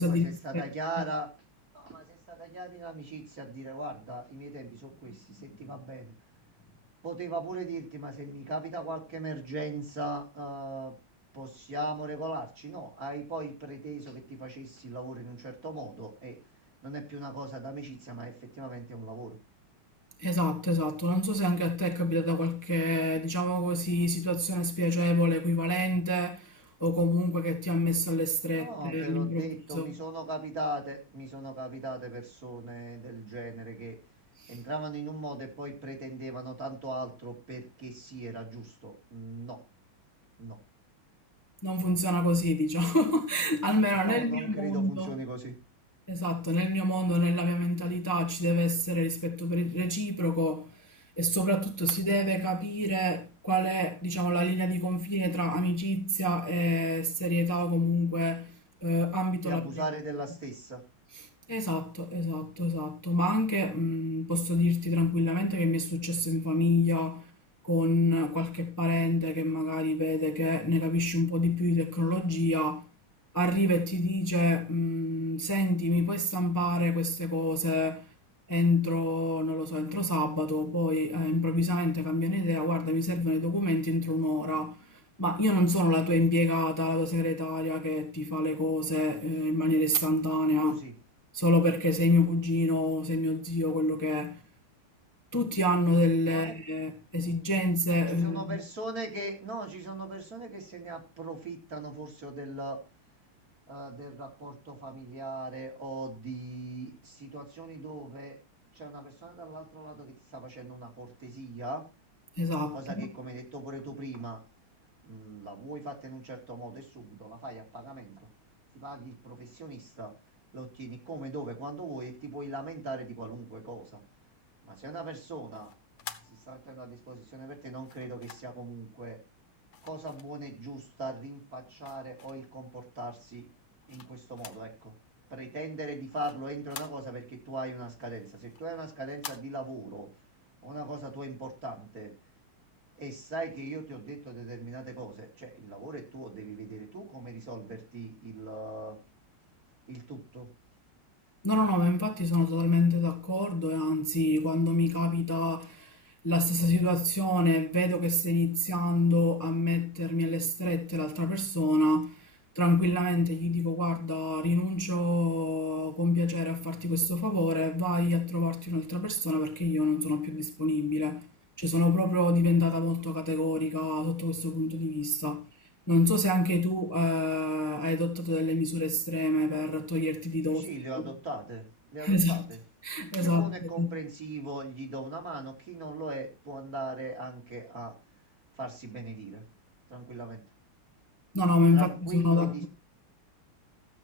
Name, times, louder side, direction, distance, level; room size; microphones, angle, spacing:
voice 1, 0.0-1.3 1.7-6.1 7.0-11.0 11.3-16.4 16.8-19.4 28.5-34.0 34.5-39.6 40.4-40.6 44.0-45.6 59.4-60.8 90.6-90.9 96.3-96.5 98.1-102.8 103.7-108.4 108.7-111.9 112.7-114.4 115.0-118.3 118.7-120.1 120.5-124.0 124.6-125.7 126.3-129.2 129.8-133.5 133.9-134.9 135.3-140.1 140.6-142.1 143.0-149.0 149.9-150.5 180.5-182.6 183.2-188.0 188.5-189.4 189.9-190.4 191.7-192.7, right 2 dB, 40° right, 3.4 m, -39 dB
voice 2, 20.2-29.9 34.4-34.6 41.6-45.1 46.1-58.5 58.8-59.7 61.5-67.3 67.6-72.8 73.3-78.1 78.5-90.8 91.3-94.4 95.3-98.6 112.4-112.8 151.4-171.3 171.6-180.6 180.9-181.0 182.0-182.4 182.8-183.9 191.3-192.7, left 1 dB, 10° left, 1.5 m, -27 dB
sound 1, 125.5-127.0 127.8-128.7 129.7-130.8 131.2-132.6 133.1-134.8 135.0-135.1 135.5-137.4 137.8-139.4, left 8 dB, 80° left, 2.1 m, -48 dB
14.5 x 8.2 x 4.6 m
omnidirectional pair, 2.4 m